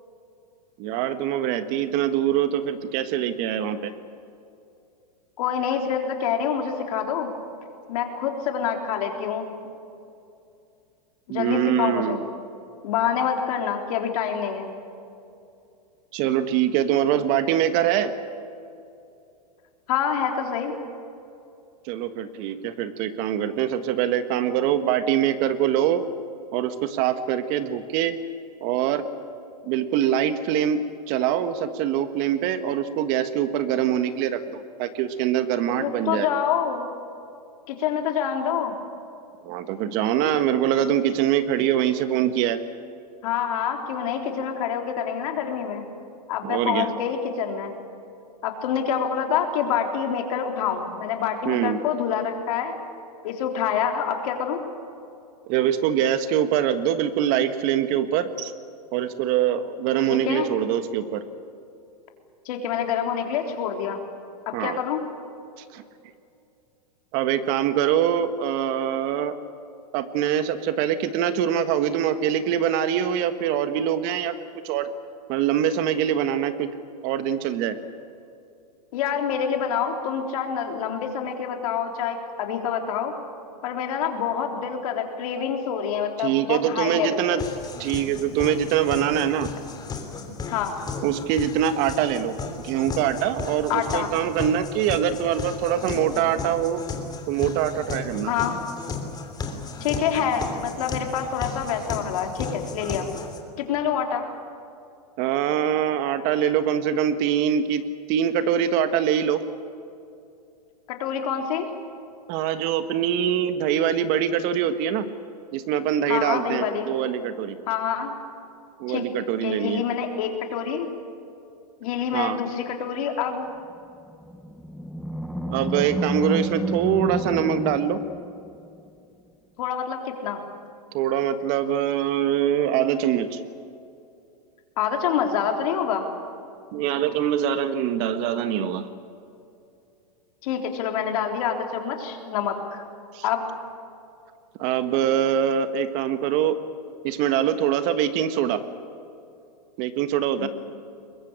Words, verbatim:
यार तुम अब रहती इतना दूर हो तो फिर तो कैसे लेके आए वहां पे? कोई नहीं, इसलिए तो कह रही हूँ मुझे सिखा दो। मैं खुद से बना के खा लेती हूँ। जल्दी सिखाओ मुझे। हम्म। बहाने मत करना कि अभी टाइम नहीं है। चलो ठीक है, तुम्हारे पास बाटी मेकर है? हाँ, है तो सही। चलो फिर ठीक है, फिर तो एक काम करते हैं, सबसे पहले एक काम करो, बाटी मेकर को लो और उसको साफ करके धो के और बिल्कुल लाइट फ्लेम चलाओ, सबसे लो फ्लेम पे, और उसको गैस के ऊपर गर्म होने के लिए रख दो ताकि उसके अंदर गर्माहट रुक बन तो जाए। जाओ, किचन में तो जान दो। हाँ तो फिर जाओ ना, मेरे को लगा तुम किचन में ही खड़ी हो, वहीं से फोन किया है। हाँ हाँ, क्यों नहीं, किचन में खड़े होके करेंगे ना गर्मी में। अब मैं और क्या। पहुंच गई किचन में। अब तुमने क्या बोला था कि बाटी मेकर उठाओ, मैंने बाटी मेकर को हम्म। धुला रखा है, इसे उठाया, अब क्या करूं? अब इसको गैस के ऊपर रख दो, बिल्कुल लाइट फ्लेम के ऊपर, और इसको र- गर्म होने ठीक के है, लिए छोड़ दो उसके ऊपर। ठीक है, मैंने गर्म होने के लिए छोड़ दिया। अब क्या हाँ। करूं? अब एक काम करो, अ, अपने सबसे पहले कितना चूरमा खाओगी तुम? अकेले के लिए बना रही हो या फिर और भी लोग हैं, या फिर कुछ और, मतलब लंबे समय के लिए बनाना है, कुछ और दिन चल जाए? यार मेरे लिए बनाओ, तुम चाहे न- लंबे समय के बताओ चाहे अभी का बताओ। पर मेरा ना बहुत दिल कर रहा, क्रेविंग्स हो रही है, मतलब ठीक है, बहुत तो हाई तुम्हें जितना लेवल। ठीक है, तो तुम्हें जितना बनाना है ना, हाँ। उसके जितना आटा ले लो, गेहूं का आटा। और उसका आटा। एक काम करना कि अगर तुम्हारे पास थोड़ा सा मोटा आटा हो तो मोटा आटा ट्राई करना। हाँ ठीक है है मतलब मेरे पास थोड़ा सा वैसा वाला है, ठीक है ले लिया। कितना लूँ आटा? अ, आटा ले लो कम से कम तीन की तीन कटोरी तो आटा ले ही लो। कटोरी कौन सी? हाँ, जो अपनी दही वाली बड़ी कटोरी होती है ना, जिसमें अपन दही हाँ हाँ, डालते दही हैं, वाली। वो वाली कटोरी। हाँ हाँ वो वाली ठीक कटोरी है, लेनी ये ली है। मैंने एक कटोरी। ये ली मैंने हाँ। दूसरी कटोरी। अब अब एक काम करो, इसमें थोड़ा सा नमक डाल लो। थोड़ा मतलब कितना? थोड़ा मतलब अ, आधा चम्मच। आधा चम्मच ज्यादा तो नहीं होगा? नहीं, आधा चम्मच ज्यादा ज्यादा नहीं होगा। ठीक है चलो, मैंने डाल दिया आधा चम्मच नमक। अब अब अ, एक काम करो, इसमें डालो थोड़ा सा बेकिंग सोडा। बेकिंग सोडा होता है?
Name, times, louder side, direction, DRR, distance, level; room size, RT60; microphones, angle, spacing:
voice 1, 0.8-3.9 11.3-12.2 16.1-18.1 21.8-26.0 26.5-28.2 28.6-29.1 29.6-30.8 31.1-36.3 39.4-42.6 46.4-46.9 51.4-51.8 55.5-58.5 58.9-61.2 64.5-64.8 65.7-65.8 67.1-69.3 69.9-74.3 74.6-74.9 75.3-76.7 77.0-77.8 86.2-87.4 87.8-89.5 91.0-92.4 92.6-96.8 97.3-98.3 105.2-107.8 108.1-109.4 112.3-115.1 115.5-117.6 118.8-119.8 122.1-122.4 125.5-128.0 130.9-133.4 136.7-138.9 143.1-143.2 144.6-146.6 147.0-148.6 149.8-150.5, right 10 dB, 45° right, 10 dB, 1.5 m, -23 dB
voice 2, 5.4-7.3 7.9-9.5 11.3-12.2 12.8-14.7 19.9-20.7 35.7-36.9 37.7-38.7 43.2-45.8 46.3-47.7 48.4-52.7 53.2-54.6 60.1-60.5 62.5-64.0 64.5-65.0 78.9-83.1 83.6-87.4 90.5-90.8 93.7-94.1 98.3-98.6 99.8-103.1 103.6-104.2 110.9-111.7 116.1-116.9 117.7-118.1 118.9-119.0 119.4-120.9 121.8-123.5 129.6-130.4 134.8-136.1 140.4-142.8 143.2-143.4 150.4-150.5, left 8 dB, 60° left, 3 dB, 3.7 m, -26 dB
sound 1, 87.4-103.4, left 4 dB, 20° left, 3.1 m, -34 dB
Animal, 124.1-128.7, equal, ahead, 0.7 m, -30 dB
23.0 x 21.5 x 8.9 m, 2.6 s
hypercardioid pair, 125°, 21 cm